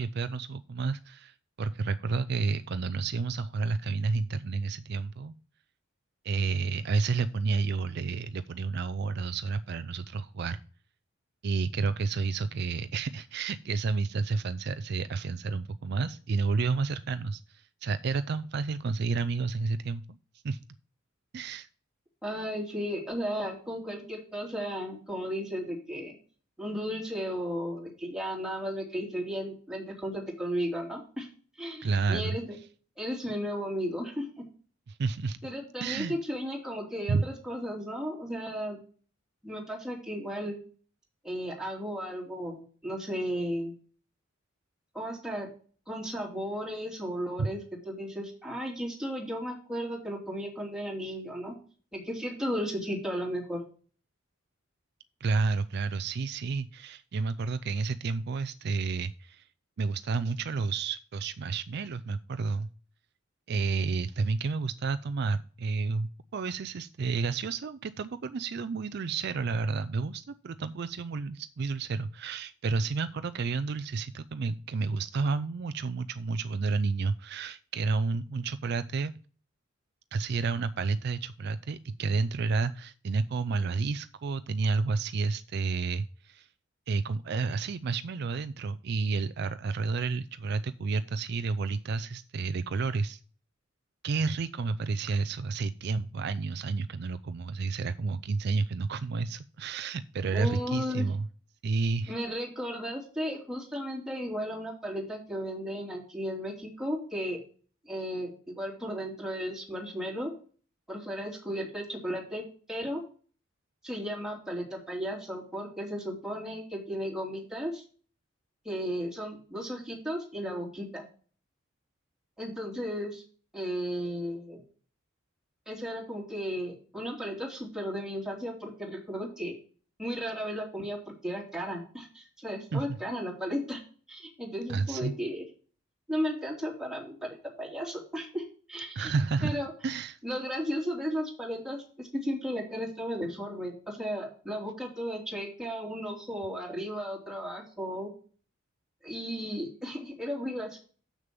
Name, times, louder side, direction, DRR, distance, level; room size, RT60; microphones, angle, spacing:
voice 1, 0.0-5.3 6.2-10.6 11.4-20.0 20.4-20.6 21.3-21.7 31.8-32.4 34.9-35.4 35.8-36.2 37.1-37.2 47.4-47.5 55.2-59.5 59.8-62.7 63.5-79.2 80.1-86.5 86.9-93.2 94.0-101.3 101.6-102.2 132.7-133.0 134.7-135.1 139.0-140.2, right 4 dB, 55° right, 13 dB, 0.4 m, -30 dB
voice 2, 22.2-26.1 26.6-31.3 31.6-32.5 33.0-34.4 35.4-38.8 39.4-40.6 41.2-43.7 44.9-45.5 45.9-47.6 47.8-51.5 51.9-53.6 100.3-101.0 102.1-107.4 107.8-110.3 110.9-113.0 113.8-117.8 118.6-121.0 122.4-123.2 123.5-124.6 125.7-129.5 130.0-133.8 134.1-135.4 136.1-139.1 139.4-139.7 140.2-148.1 149.0-150.8, equal, 5° right, -3 dB, 3.0 m, -35 dB
7.5 x 6.6 x 5.2 m, 0.41 s
head